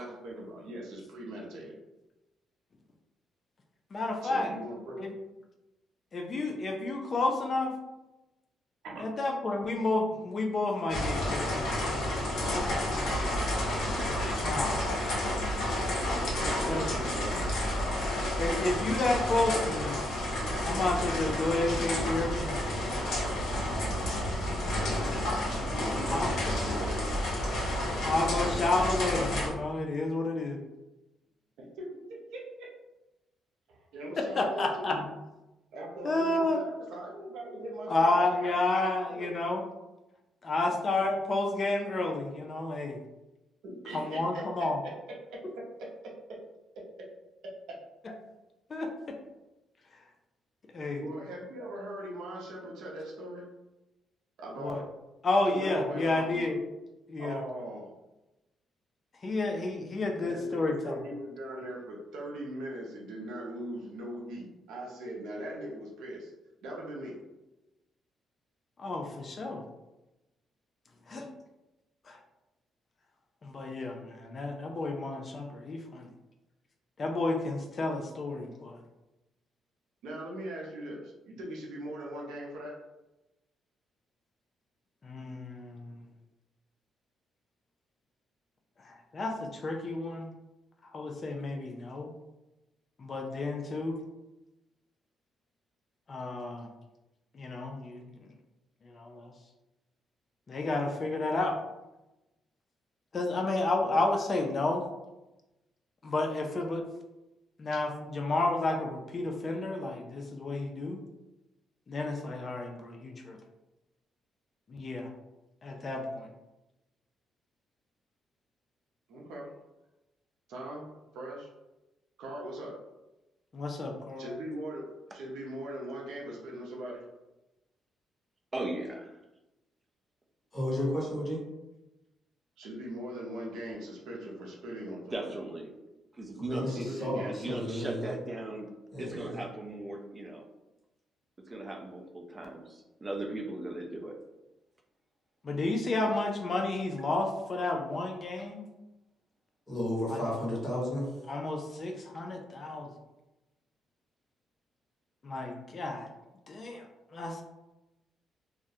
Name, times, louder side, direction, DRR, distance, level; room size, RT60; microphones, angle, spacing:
voice 1, 0.0-1.7 4.2-5.0 8.8-9.1 16.3-17.4 24.7-25.2 25.7-27.1 31.6-32.7 33.7-35.0 35.7-39.5 43.6-46.4 46.8-46.9 47.7-47.8 51.0-53.5 54.4-54.8 55.5-56.5 57.2-57.9 60.2-66.3 66.6-67.2 80.0-82.8 93.7-93.8 103.9-104.1 119.1-119.5 120.5-121.5 122.2-122.8 124.2-127.0 132.6-135.4 136.5-137.7, right 1 dB, 85° right, -2 dB, 0.5 m, -40 dB
voice 2, 3.9-4.5 5.0-5.1 6.1-7.7 9.0-13.3 14.4-14.9 16.7-17.0 18.4-20.0 20.6-22.7 26.1-26.6 28.0-30.6 34.4-35.1 36.0-36.6 37.9-39.6 40.4-43.0 43.9-44.8 48.7-49.2 50.7-51.0 54.6-54.8 55.2-56.6 57.1-57.4 59.2-61.0 68.8-69.6 71.1-71.3 72.1-72.2 73.4-76.1 77.0-78.8 85.0-86.0 88.8-90.3 90.9-92.1 93.0-94.0 96.1-96.7 97.3-98.1 98.9-99.3 100.5-101.6 103.1-104.9 106.0-106.8 107.6-111.0 111.9-113.4 114.7-115.1 115.6-116.3 123.5-124.3 145.4-148.7 150.1-150.2 151.3-152.9 155.2-156.1 156.5-156.9 157.1-157.4, left 2 dB, 40° left, 2 dB, 0.3 m, -31 dB
sound 1, 10.9-29.5, left 1 dB, 80° left, 0.7 m, -31 dB
voice 3, 128.5-129.1 135.1-135.7 136.2-136.9 137.4-138.7 139.0-140.4 141.5-144.1, right 2 dB, 25° right, 1 dB, 0.5 m, -38 dB
voice 4, 130.5-131.4 136.4-138.2 138.9-139.4 149.7-151.1, left 1 dB, 20° left, -5 dB, 1.1 m, -33 dB
2.3 x 2.0 x 2.7 m, 1.0 s
cardioid pair, 90°, 0 cm